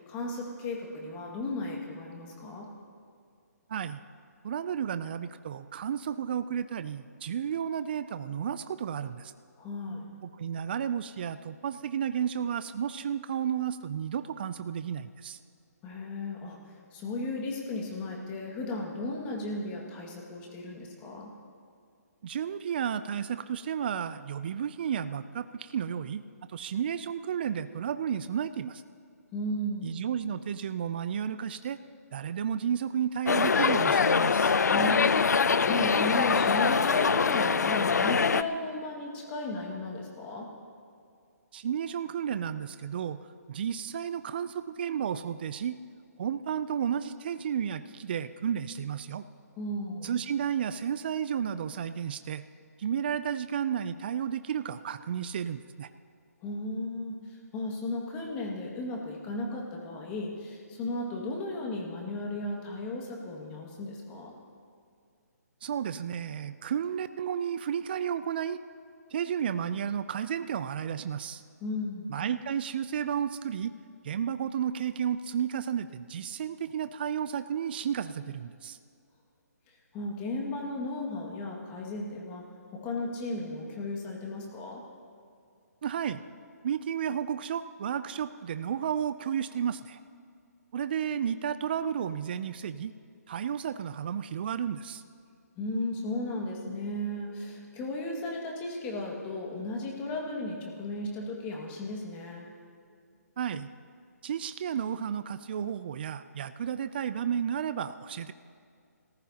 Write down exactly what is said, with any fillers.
観測計画にはどんな影響がありますか？はい。トラブルが長引くと観測が遅れたり、重要なデータを逃すことがあるんです。は特に流れ星や突発的な現象はその瞬間を逃すと二度と観測できないんです。い。へえ、あ、そういうリスクに備えて、普段どんな準備や対策をしているんですか？準備や対策としては、予備部品やバックアップ機器の用意、あとシミュレーション訓練でトラブルに備えています。う非ん。常時の手順もマニュアル化して、誰でも迅速に対応できるようにしています。そのシミュレーション訓練ってどれくらい本番に近い内容なんですか？シミュレーション訓練なんですけど、実際の観測現場を想定し、本番と同じ手順や機器で訓練していますよ。うん。通信ラインやセンサー異常などを再現して、決められた時間内に対応できるかを確認しているんですね。うーん。あ、その訓練でうまくいかなかった場合、その後どのようにマニュアルや対応策を見直すんですか？そうですね。訓練後に振り返りを行い、手順やマニュアルの改善点を洗い出します。うん。毎回修正版を作り、現場ごとの経験を積み重ねて実践的な対応策に進化させているんです。あ、現場のノウハウや改善点は他のチームにも共有されてますか？はい。ミーティングや報告書、ワークショップでノウハウを共有していますね。これで似たトラブルを未然に防ぎ、対応策の幅も広がるんです。うーん、そうなんですね。共有された知識があると同じトラブルに直面した時安心ですね。はい。知識やノウハウの活用方法や役立てたい場面があれば教えて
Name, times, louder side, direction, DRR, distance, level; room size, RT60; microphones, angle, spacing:
voice 1, 0.0-2.7 9.6-10.1 15.8-16.6 16.9-21.3 29.3-30.0 34.7-40.5 49.5-50.1 56.4-64.3 71.6-72.1 79.7-82.4 82.7-84.8 95.6-102.5, left 2 dB, 15° left, -1 dB, 1.9 m, -35 dB
voice 2, 3.7-4.0 4.4-9.3 10.4-15.4 22.2-26.2 26.5-28.8 29.8-31.8 32.1-34.5 41.5-45.8 46.2-49.2 50.0-52.4 52.8-55.9 65.6-68.6 69.1-71.4 72.1-73.7 74.0-78.8 85.8-86.2 86.6-90.0 90.7-92.9 93.3-95.0 103.4-103.7 104.2-108.3, right 8 dB, 35° right, 12 dB, 0.4 m, -32 dB
sound 1, 33.3-38.4, left 5 dB, 85° left, 0.5 m, -24 dB
29.5 x 14.5 x 2.9 m, 2.3 s
hypercardioid pair, 160°, 9 cm